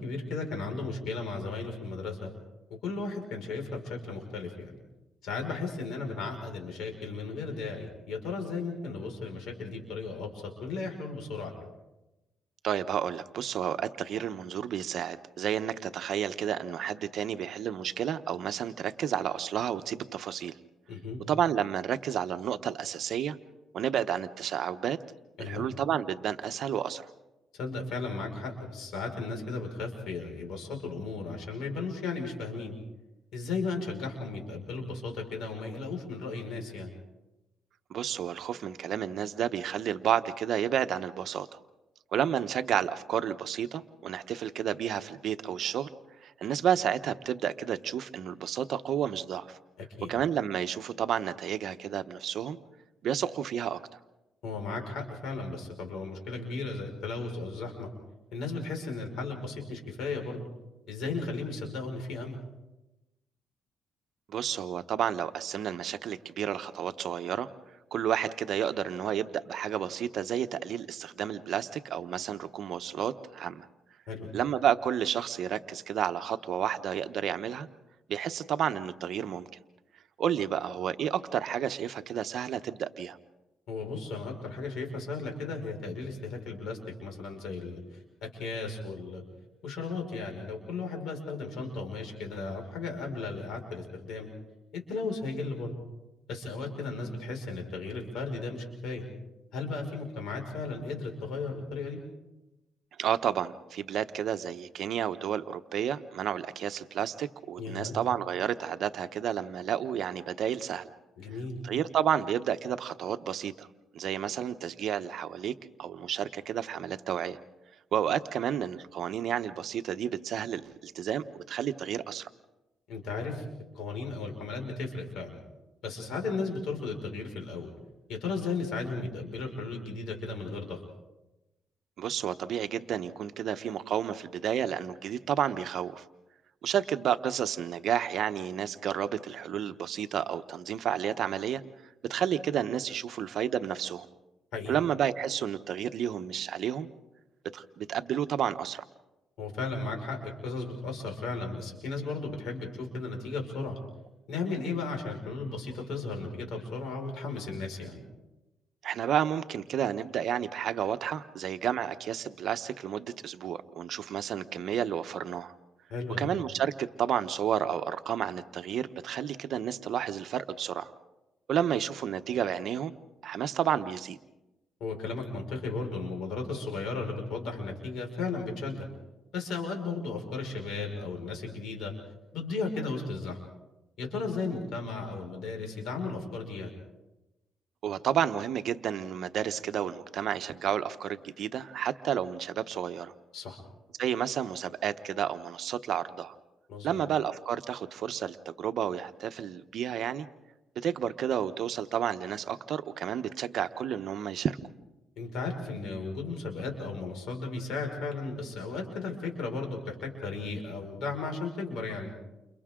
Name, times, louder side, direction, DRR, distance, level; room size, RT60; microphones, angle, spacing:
voice 1, 0.0-2.3 2.8-4.8 5.2-11.5 20.9-21.2 25.4-25.6 27.5-32.7 33.3-36.9 49.8-50.1 54.4-57.9 58.3-60.4 60.9-62.4 74.1-74.4 83.7-89.2 89.6-94.3 94.7-95.7 96.3-99.0 99.5-102.0 107.6-107.9 111.2-111.6 122.9-123.4 123.7-125.4 125.8-127.7 128.1-130.8 144.5-144.7 149.4-153.8 154.3-158.0 165.9-166.3 174.8-178.9 179.3-181.9 182.3-183.4 184.0-186.7 193.3-193.6 196.7-197.0 205.2-212.1, left 3 dB, 80° left, 3 dB, 5.5 m, -35 dB
voice 2, 12.6-20.5 21.3-23.4 23.7-25.0 25.4-27.1 37.9-41.6 42.1-45.9 46.2-49.6 50.1-52.6 53.0-53.8 64.3-67.5 67.9-73.7 74.3-77.7 78.1-79.5 80.2-83.2 103.0-110.8 111.6-113.7 113.9-115.5 115.8-117.4 117.9-122.3 132.0-136.0 136.6-141.6 142.1-144.1 144.7-146.9 147.5-148.8 158.8-165.5 166.2-170.9 171.5-172.9 173.2-174.2 187.8-193.1 194.0-196.4 196.8-200.3 200.8-204.6, right 9 dB, 70° right, 10 dB, 1.0 m, -31 dB
30.0 x 29.0 x 3.8 m, 1.0 s
cardioid pair, 90°, 0 cm